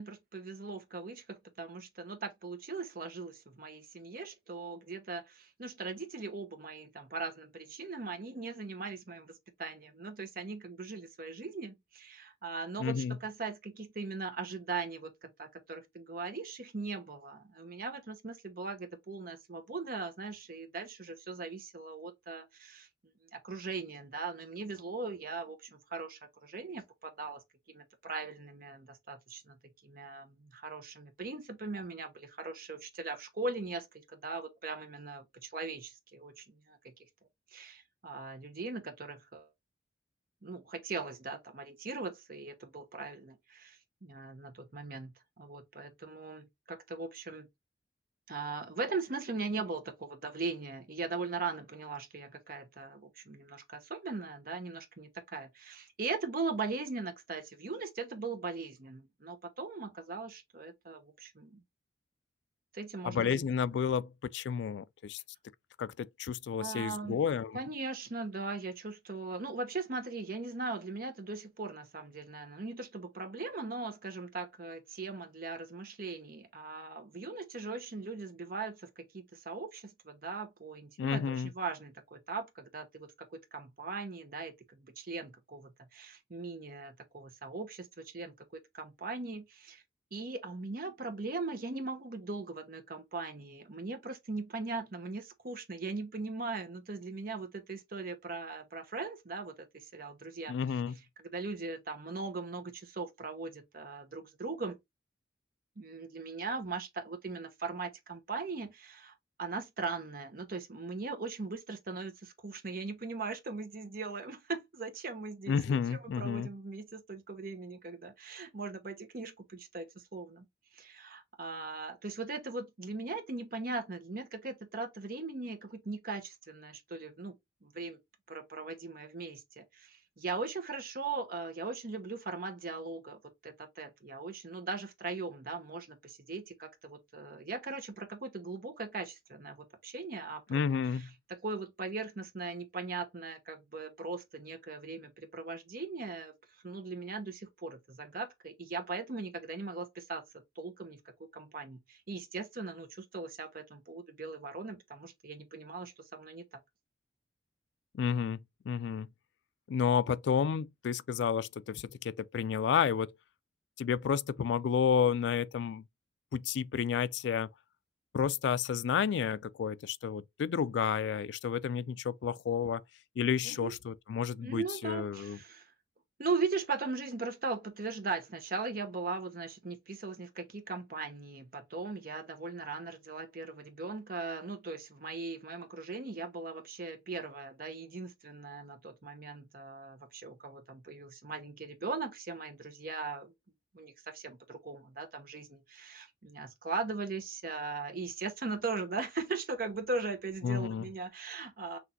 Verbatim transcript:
просто "повезло" в кавычках, потому что, ну, так получилось, сложилось в моей семье, что где-то, ну, что родители, оба мои там по разным причинам, они не занимались моим воспитанием. Ну, то есть они как бы жили своей жизнью. А, но вот что Мгм. касается каких-то именно ожиданий, вот кот о которых ты говоришь, их не было. У меня в этом смысле была какая-то полная свобода, знаешь, и дальше уже всё зависело от, э, м, окружения, да. Ну и мне везло, я, в общем, в хорошее окружение попадала с какими-то правильными, достаточно такими, м, хорошими принципами. У меня были хорошие учителя в школе, несколько, да, вот прям именно по-человечески очень, э, каких-то, а, людей, на которых, э, ну, хотелось, да, там ориентироваться, и это было правильно, а, на тот момент. Вот поэтому как-то, в общем, а, в этом смысле у меня не было такого давления. И я довольно рано поняла, что я какая-то, в общем, немножко особенная, да, немножко не такая. И это было болезненно, кстати. В юности это было болезненно, но потом оказалось, что это, в общем с этим А можно жить. болезненно было почему? То есть ты как-то чувствовала ся Ам, изгоем? конечно, да, я чувствовала. Ну, вообще, смотри, я не знаю, для меня это до сих пор на самом деле, наверно, ну, не то чтобы проблема, но, скажем так, э, тема для размышлений. А, в юности же очень люди сбиваются в какие-то сообщества, да, по инте ну, это очень Мгм. важный такой этап, когда ты вот в какой-то компании, да, и ты как бы член какого-то мини такого сообщества, член какой-то компании. И, а у меня проблема: я не могу быть долго в одной компании. Мне просто непонятно, мне скучно, я не понимаю. Ну, то есть для меня вот эта история про про Friends, да, вот это из сериала "Друзья", Мгм. когда люди там много-много часов проводят, а, друг с другом. М, для меня в масшта вот именно в формате компании она странная. Ну, то есть мне очень быстро становится скучно. Я не понимаю, что мы здесь делаем, зачем мы здесь, зачем Мгм, мы мгм. проводим вместе столько времени, когда можно пойти книжку почитать условно. А, то есть вот это вот для меня это непонятно. Для меня это какая-то трата времени, какое-то некачественное, что ли, ну, время, пр проводимое вместе. Я очень хорошо, э, я очень люблю формат диалога, вот тет-а-тет. Я очень ну, даже втроём, да, можно посидеть и как-то вот, э Я, короче, про какое-то глубокое, качественное вот общение, а про вот Мгм. такое вот поверхностное, непонятное, как бы просто некое времяпрепровождение, ну, для меня до сих пор это загадка. И я поэтому никогда не могла вписаться толком ни в какую компанию. И, естественно, ну, чувствовала ся по этому поводу белой вороной, потому что я не понимала, что со мной не так. Мгм, мгм. Но потом ты сказала, что ты всё-таки это приняла, и вот тебе просто помогло на этом пути принятия просто осознание какое-то, что вот ты другая, и что в этом нет ничего плохого, или еще Мгм. что-то? Может Ну быть, да. э Ну, видишь, потом жизнь просто стала подтверждать. Сначала я была вот, значит, не вписывалась ни в какие компании. Потом я довольно рано родила первого ребенка. Ну, то есть в моей в моем окружении я была вообще первая, да, и единственная на тот момент, а, вообще, у кого там появился маленький ребенок. Все мои друзья, у них совсем по-другому, да, там жизни, ня складывались. А, и, естественно, тоже, да, что как бы тоже опять сделало Мгм. меня, а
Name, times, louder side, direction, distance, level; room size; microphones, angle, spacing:
voice 1, 0.0-9.3 9.6-22.9 23.3-27.4 27.7-29.6 29.8-36.8 37.5-39.5 40.4-47.5 48.3-61.6 62.7-63.4 66.6-67.2 67.5-89.8 90.1-100.8 101.2-104.8 105.8-120.4 120.7-127.3 127.6-128.0 128.3-140.6 141.3-146.3 146.6-150.2 150.6-151.0 151.3-156.6 173.4-173.7 174.4-175.7 176.2-193.3 193.7-201.8, right 3 dB, 55° right, 0.8 m, -39 dB
voice 2, 12.8-13.1 63.0-65.2 65.8-67.6 81.0-81.5 100.5-101.0 115.5-116.5 140.5-141.1 157.9-158.4 158.7-159.1 159.7-163.1 163.8-165.8 166.3-167.5 168.1-172.8 173.2-175.4 200.4-200.9, left 7 dB, 80° left, 0.3 m, -31 dB
6.1 x 2.5 x 2.6 m
head